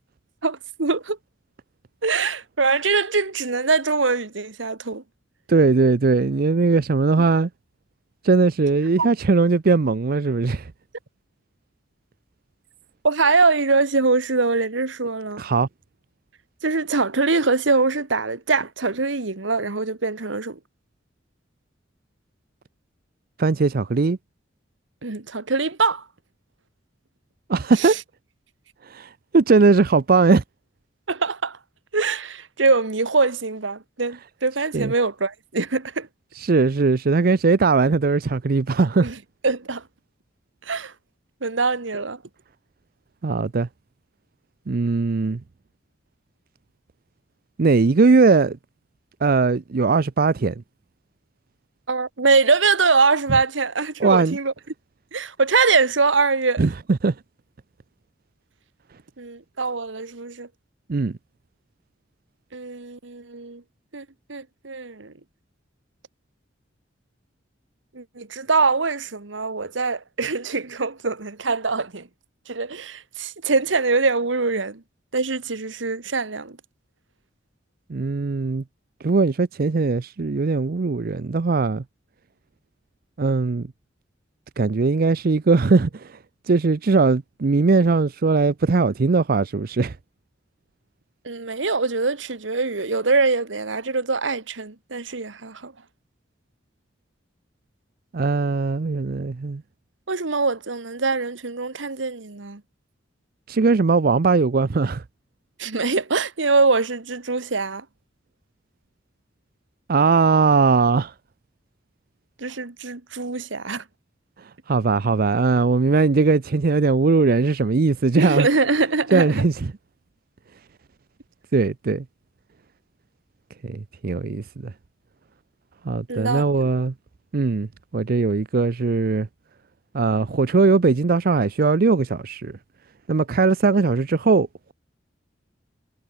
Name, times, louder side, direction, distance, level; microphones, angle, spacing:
voice 1, 0.4-1.2 2.0-5.0 9.0-9.1 13.0-15.4 16.6-20.6 25.0-26.0 27.8-28.0 31.1-31.6 31.9-36.1 39.0-39.2 39.4-39.8 40.6-40.9 41.4-42.2 51.9-54.5 55.1-56.6 59.2-60.5 62.5-63.6 63.9-65.1 67.9-72.1 72.5-74.8 75.1-76.6 91.2-95.7 100.1-102.6 105.6-107.8 112.4-113.8 118.2-119.4 126.1-126.7, right 4 dB, 80° right, 1.4 m, -23 dB
voice 2, 5.5-7.5 8.2-10.7 15.4-15.7 23.4-24.2 27.5-28.0 28.8-30.4 34.7-34.9 36.3-39.1 43.2-43.7 44.7-45.4 47.6-48.6 49.2-50.5 54.0-54.4 56.6-56.7 57.0-57.1 60.9-61.1 77.9-78.6 79.0-81.8 83.2-83.7 84.6-86.1 86.5-90.0 98.1-99.6 103.5-105.0 109.9-111.1 114.7-118.5 119.1-119.5 121.5-122.0 123.6-124.7 125.8-126.9 127.3-127.7 127.9-129.3 129.9-132.5 133.1-134.7, right 4 dB, 50° right, 0.5 m, -19 dB
head